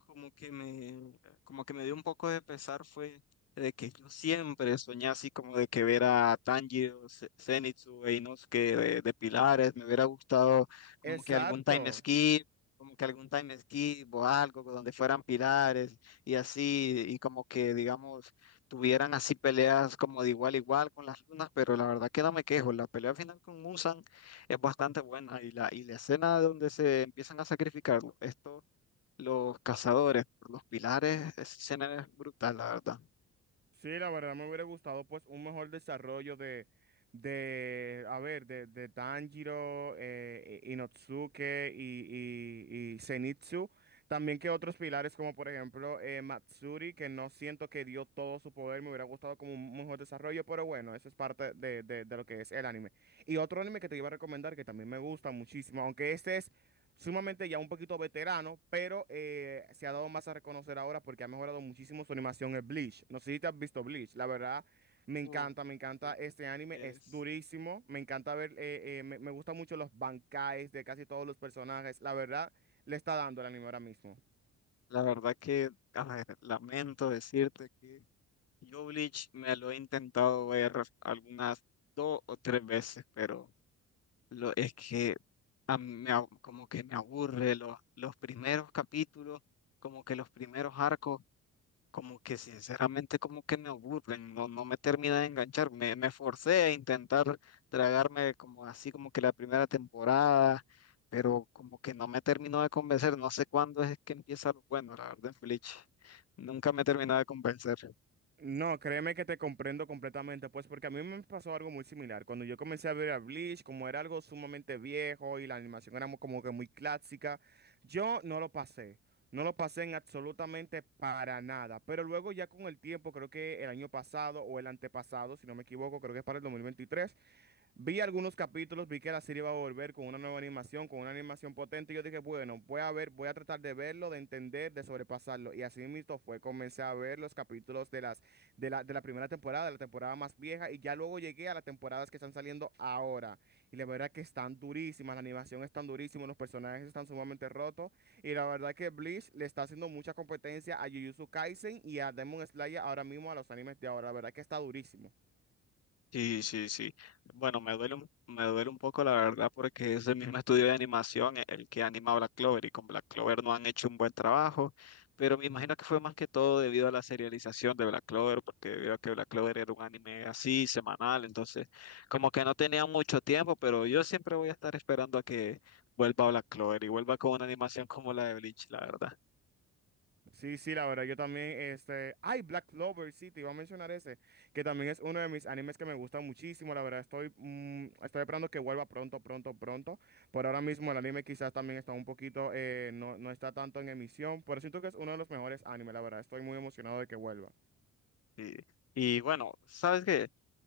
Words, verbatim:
como que me, como que me dio un poco de pesar fue de que yo siempre soñé así como de que ver a Tanjiro, Se- Zenitsu e Inosuke de, de pilares, me hubiera gustado como que algún time Exacto. skip, como que algún time skip o algo donde fueran pilares y así, y como que digamos tuvieran así peleas como de igual a igual con las lunas, pero la verdad que no me quejo, la pelea final con Musan es bastante buena y la, y la escena donde se empiezan a sacrificar esto los cazadores, los pilares, esa escena es brutal, la verdad. Sí, la verdad me hubiera gustado pues un mejor desarrollo de, de a ver, de, de Tanjiro, eh, Inosuke y, y, y Zenitsu. También que otros pilares como por ejemplo eh, Matsuri, que no siento que dio todo su poder, me hubiera gustado como un mejor desarrollo, pero bueno, eso es parte de, de, de lo que es el anime. Y otro anime que te iba a recomendar que también me gusta muchísimo, aunque este es sumamente ya un poquito veterano, pero eh, se ha dado más a reconocer ahora porque ha mejorado muchísimo su animación, es Bleach. No sé si te has visto Bleach, la verdad me Uf, encanta, me encanta este anime, es es, durísimo, me encanta ver, eh, eh, me, me gustan mucho los bancais de casi todos los personajes, la verdad le está dando el anime ahora mismo. la verdad que, a ver, lamento decirte que yo Bleach me lo he intentado ver algunas dos o tres veces, pero lo, es que a mí me ab- como que me aburre los, los primeros capítulos, como que los primeros arcos, como que sinceramente como que me aburren, no, no me termina de enganchar, me, me forcé a intentar tragarme como así como que la primera temporada, pero como que no me terminó de convencer, no sé cuándo es que empieza lo bueno, la verdad, en Bleach, nunca me terminó de convencer. No, créeme que te comprendo completamente, pues porque a mí me pasó algo muy similar. Cuando yo comencé a ver a Bleach, como era algo sumamente viejo y la animación era mo- como que muy clásica, yo no lo pasé. No lo pasé en absolutamente para nada. Pero luego ya con el tiempo, creo que el año pasado o el antepasado, si no me equivoco, creo que es para el dos mil veintitrés. Vi algunos capítulos, vi que la serie iba a volver con una nueva animación, con una animación potente, y yo dije, bueno, voy a ver, voy a tratar de verlo, de entender, de sobrepasarlo. Y así mismo fue, comencé a ver los capítulos de las, de la, de la primera temporada, de la temporada más vieja, y ya luego llegué a las temporadas que están saliendo ahora. Y la verdad que están durísimas, la animación están durísima, los personajes están sumamente rotos. Y la verdad que Bleach le está haciendo mucha competencia a Jujutsu Kaisen y a Demon Slayer ahora mismo a los animes de ahora. La verdad que está durísimo. Sí, sí, sí. Bueno, me duele un, me duele un poco la verdad porque es el mismo estudio de animación e- el que anima Black Clover y con Black Clover no han hecho un buen trabajo, pero me imagino que fue más que todo debido a la serialización de Black Clover, porque debido a que Black Clover era un anime así, semanal, entonces como que no tenía mucho tiempo, pero yo siempre voy a estar esperando a que vuelva Black Clover y vuelva con una animación como la de Bleach, la verdad. Sí, sí, la verdad, yo también, este, ay, Black Clover, sí, te iba a mencionar ese, que también es uno de mis animes que me gusta muchísimo, la verdad, estoy, mm, estoy esperando que vuelva pronto, pronto, pronto, por ahora mismo el anime quizás también está un poquito, eh, no, no está tanto en emisión, pero siento que es uno de los mejores animes, la verdad, estoy muy emocionado de que vuelva. Y, y bueno, ¿sabes qué?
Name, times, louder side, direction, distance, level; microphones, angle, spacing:
voice 1, 0.2-1.1 1.5-3.2 3.6-12.4 12.8-18.2 18.7-28.6 29.2-33.0 65.3-65.4 66.7-66.9 74.9-78.0 78.6-81.6 82.0-83.5 84.3-85.2 85.7-89.4 89.8-91.2 91.9-97.4 97.7-100.6 101.1-107.9 156.1-175.6 176.0-179.1 198.4-198.6 199.0-200.3, left 9 dB, 55° left, 1.9 m, -33 dB
voice 2, 11.0-12.0 33.8-36.6 37.1-56.5 57.0-64.6 65.1-72.5 72.9-74.2 108.4-119.0 119.3-143.4 143.7-155.1 180.3-197.5, right 5 dB, 35° right, 1.9 m, -40 dB
cardioid pair, 90°, 30 cm